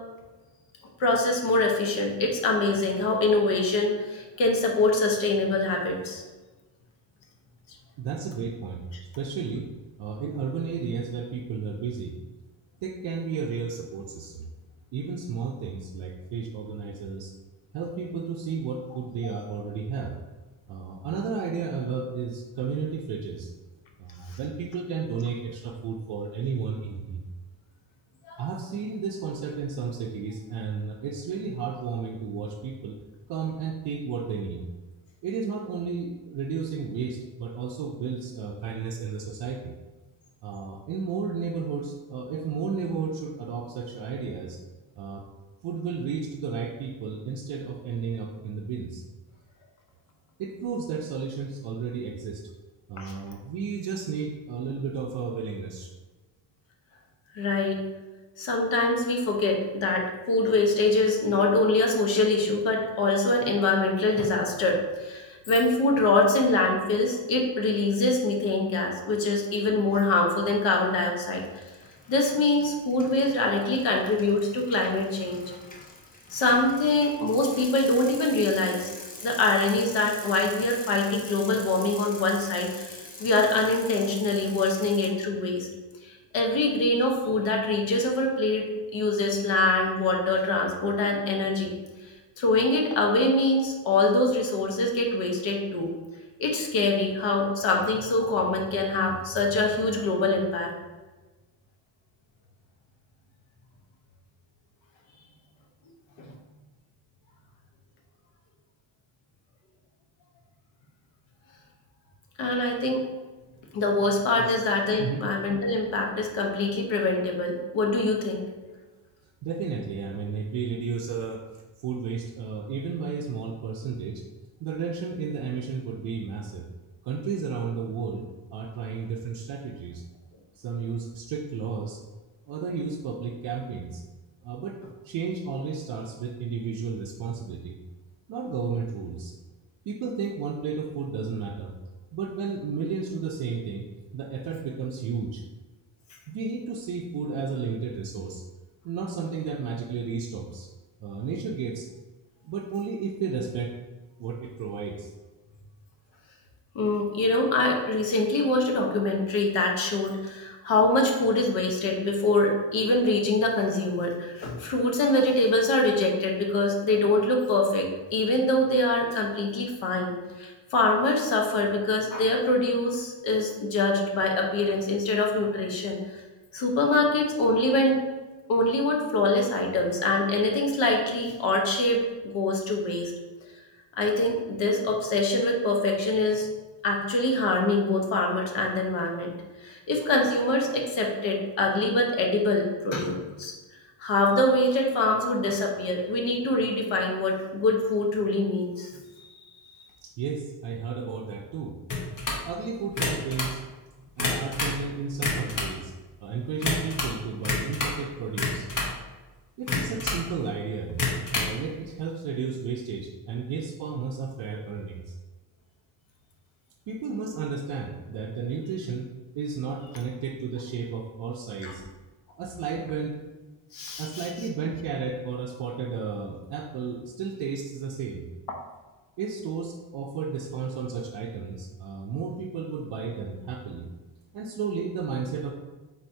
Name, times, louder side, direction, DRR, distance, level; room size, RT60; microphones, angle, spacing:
voice 1, 1.0-6.2 19.2-19.5 24.3-24.4 28.3-28.4 53.0-53.1 57.3-57.8 58.4-71.6 72.1-75.4 76.3-78.9 79.2-85.7 86.0-88.7 88.9-91.7 92.4-95.9 96.4-100.7 106.2-106.3 112.4-113.0 113.7-118.4 156.7-176.2 176.5-178.0 178.5-183.1 184.0-186.5 186.8-189.3 189.6-193.5 194.0-198.9 199.2-199.8 221.6-221.7 223.7-224.3, left 2 dB, 75° left, 2 dB, 0.9 m, -24 dB
voice 2, 8.0-8.9 9.2-9.7 10.0-12.2 12.8-14.5 14.9-17.3 17.7-20.1 20.7-23.5 24.0-27.2 28.4-33.0 33.3-34.7 35.2-39.7 40.4-44.6 45.0-45.2 45.6-49.0 50.4-52.4 52.9-55.9 114.4-114.5 115.0-115.3 119.4-124.2 124.6-126.7 127.0-130.0 130.6-132.0 132.5-134.0 134.4-134.8 135.0-137.8 138.3-139.4 139.9-141.7 142.1-143.9 144.1-145.4 146.3-148.4 148.8-150.7 151.0-151.9 152.4-153.7 154.2-155.1 200.0-201.8 202.3-203.6 204.2-205.9 206.2-208.7 209.6-215.2 216.9-219.1 219.3-221.8 222.4-223.2 224.0-228.3 229.2-233.9 234.3-235.5, right 6 dB, 60° right, 0 dB, 0.5 m, -33 dB
Bicycle, 70.7-71.0 71.3-85.1, left 2 dB, 20° left, 0.5 m, -44 dB
sound 1, 201.9-202.4 202.9-203.5 204.0-204.8 205.1-205.8 206.6-207.1 207.4-208.0 208.4-209.0 209.7-210.3 210.9-211.5, left 3 dB, 40° left, 0.9 m, -28 dB
4.0 x 2.6 x 4.4 m, 1.2 s
cardioid pair, 120°, 46 cm